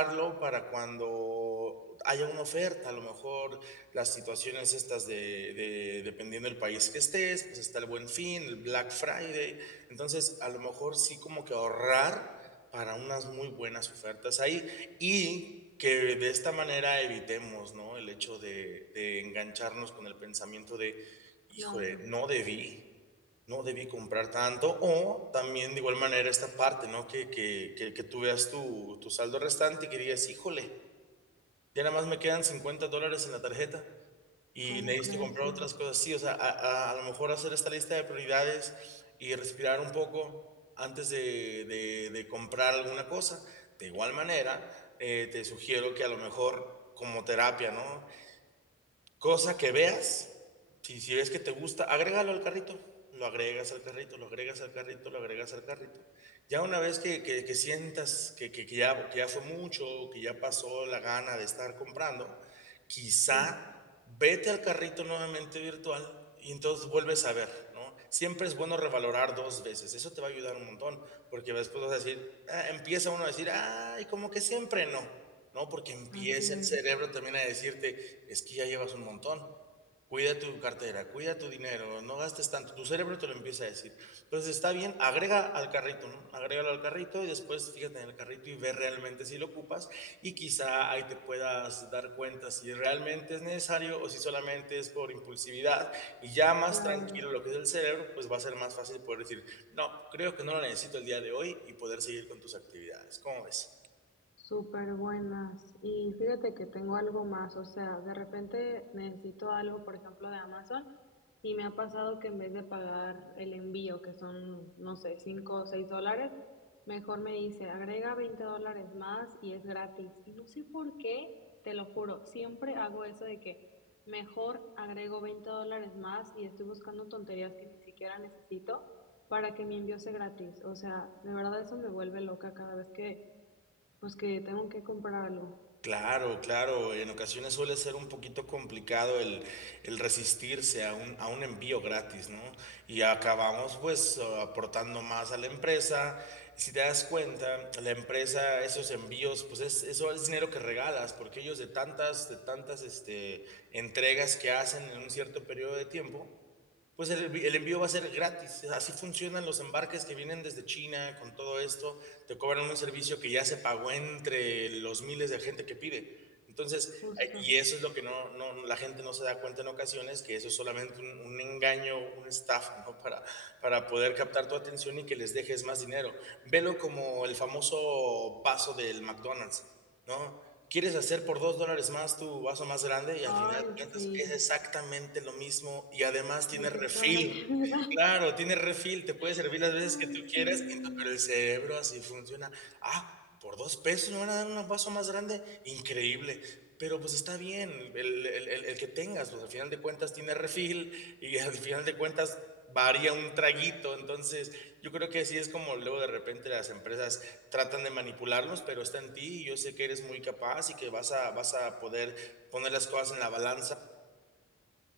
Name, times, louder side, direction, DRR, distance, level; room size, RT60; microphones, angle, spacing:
voice 1, 0.0-15.5 15.8-22.8 23.5-30.7 31.7-33.8 34.5-40.4 40.8-46.7 47.0-48.4 49.2-50.3 50.8-52.8 53.1-55.9 56.2-63.5 64.1-66.1 66.4-72.2 72.5-75.1 75.5-79.4 80.1-103.7 135.8-156.3 157.0-166.0 166.6-179.6 180.1-180.3 180.7-187.3 187.6-193.0 193.4-202.3 202.7-213.7, right 3 dB, 35° right, 10 dB, 1.4 m, -34 dB
voice 2, 21.6-22.0 34.7-35.6 63.3-63.5 76.1-76.7 96.7-97.2 104.4-110.8 111.4-116.3 116.9-121.3 121.6-123.6 124.1-128.8 129.3-133.2 134.0-135.5 167.0-167.5 183.3-184.3 186.5-187.9 189.2-189.4 189.8-191.2, left 2 dB, 60° left, 9 dB, 1.1 m, -38 dB
23.0 x 21.5 x 9.2 m, 1.5 s
head